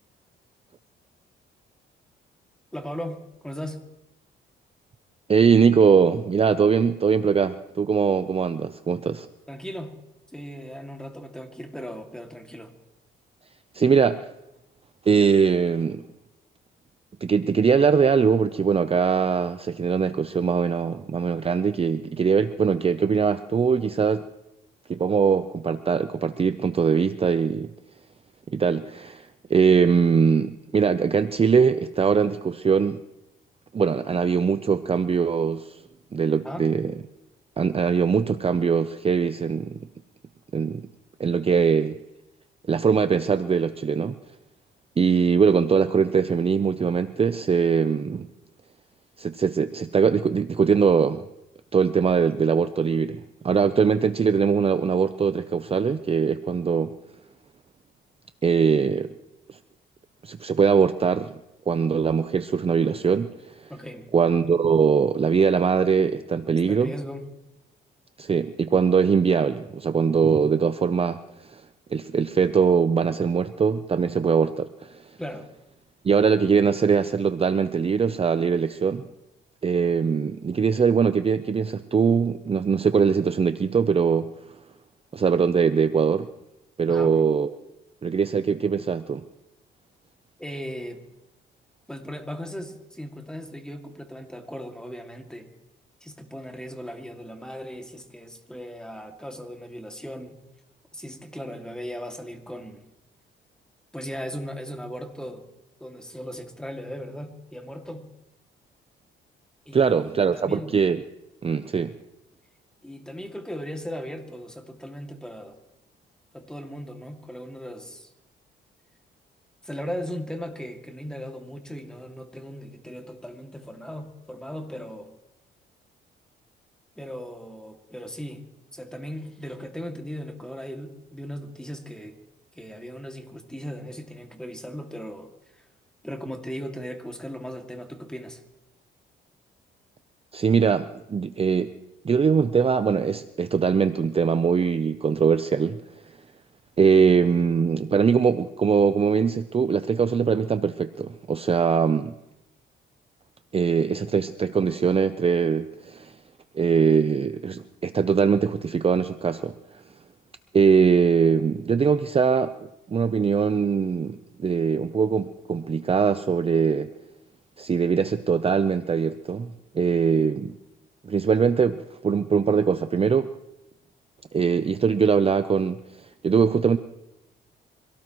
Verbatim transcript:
Hola Pablo, ¿cómo estás? Hey Nico, mira, todo bien, todo bien por acá. ¿Tú cómo, cómo andas? ¿Cómo estás? Tranquilo. Sí, en un rato me tengo que ir, pero, pero tranquilo. Sí, mira, eh, te, que- te quería hablar de algo porque, bueno, acá se genera una discusión más o menos, más o menos grande que, y quería ver, bueno, qué, qué opinabas tú y quizás que podamos compartir, compartir puntos de vista y, y tal. Eh, Mira, acá en Chile está ahora en discusión, bueno, han habido muchos cambios de lo Ah, de, han, han habido muchos cambios heavy en, en, en lo que la forma de pensar de los chilenos. Y bueno, con todas las corrientes de feminismo últimamente se, se, se- se- se está discu- discutiendo todo el tema del, del aborto libre. Ahora, actualmente en Chile tenemos una- un aborto de tres causales, que es cuando eh, se, se puede abortar cuando la mujer sufre una violación, ok. cuando la vida de la madre está en Está en peligro, riesgo. sí, y cuando es inviable, o sea, cuando de todas formas el, el feto van a ser muerto, también se puede abortar. Claro. Y ahora lo que quieren hacer es hacerlo totalmente libre, o sea, libre elección. Eh, y quería saber, bueno, ¿qué, pi- qué piensas tú? No, no sé cuál es la situación de Quito, pero, o sea, perdón, de, de Ecuador, Ah, ok. pero, pero quería saber qué, qué piensas tú. Eh, pues por- bajo esas circunstancias estoy yo completamente de acuerdo, ¿no? Obviamente, si es que pone en riesgo la vida de la madre, si es que es- fue a causa de una violación, si es que, claro, el bebé ya va a salir con, pues ya es, una, es un aborto donde solo se extrae el bebé, ¿verdad? Y ha muerto. Claro, Y claro, o sea, también... porque, mm, sí. Y también yo creo que debería ser abierto, o sea, totalmente para, para todo el mundo, ¿no? Con algunas de las... O sea, la verdad es un tema que, que no he indagado mucho y no, no tengo un criterio totalmente formado, formado, pero, pero, pero sí. O sea, también de lo que tengo entendido en Ecuador, hay, vi unas noticias que, que había unas injusticias en eso y tenían que revisarlo, pero, pero como te digo, tendría que buscarlo más al tema. ¿Tú qué opinas? Sí, mira, eh, yo creo que es un tema, bueno, es, es totalmente un tema muy controversial. Eh, para mí, como, como, como bien dices tú, las tres causales para mí están perfectos. O sea, eh, esas tres, tres condiciones, tres, eh, están totalmente justificadas en esos casos. Eh, yo tengo quizá una opinión eh, un poco com- complicada sobre si debería ser totalmente abierto, eh, principalmente por un, por un par de cosas. Primero, eh, y esto yo lo hablaba con, yo tuve justamente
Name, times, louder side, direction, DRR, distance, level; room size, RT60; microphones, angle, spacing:
voice 1, 2.7-3.8 9.5-10.0 10.3-12.7 36.4-36.7 63.7-64.1 66.7-67.3 75.2-75.5 86.9-87.2 90.4-91.1 91.9-95.5 96.0-100.4 100.9-102.8 103.9-105.5 105.8-108.1 109.7-110.1 110.3-110.7 112.8-115.6 116.3-118.1 119.6-125.1 127.0-132.2 132.5-135.6 136.0-138.4, equal, 5° left, 4 dB, 2.3 m, -37 dB
voice 2, 5.3-9.3 13.7-14.3 15.1-16.0 17.2-24.2 24.9-27.7 28.5-33.0 33.7-35.8 36.1-36.9 37.6-39.8 40.5-40.8 41.2-42.0 42.7-44.2 45.0-48.3 49.2-51.3 51.7-56.9 58.4-59.1 60.2-61.3 61.7-63.7 64.1-66.9 68.2-71.6 71.9-75.0 76.0-79.0 79.6-84.3 85.1-86.3 86.8-87.5 88.0-89.2 109.7-111.0 111.4-111.9 140.3-141.7 142.0-145.8 146.8-152.1 153.5-156.1 156.5-159.5 160.5-162.5 162.9-166.9 167.6-170.6 171.1-173.3 174.3-176.8, right 6 dB, 30° right, 11 dB, 0.6 m, -22 dB
25.0 x 17.5 x 3.1 m, 0.91 s
cardioid pair, 90°, 20 cm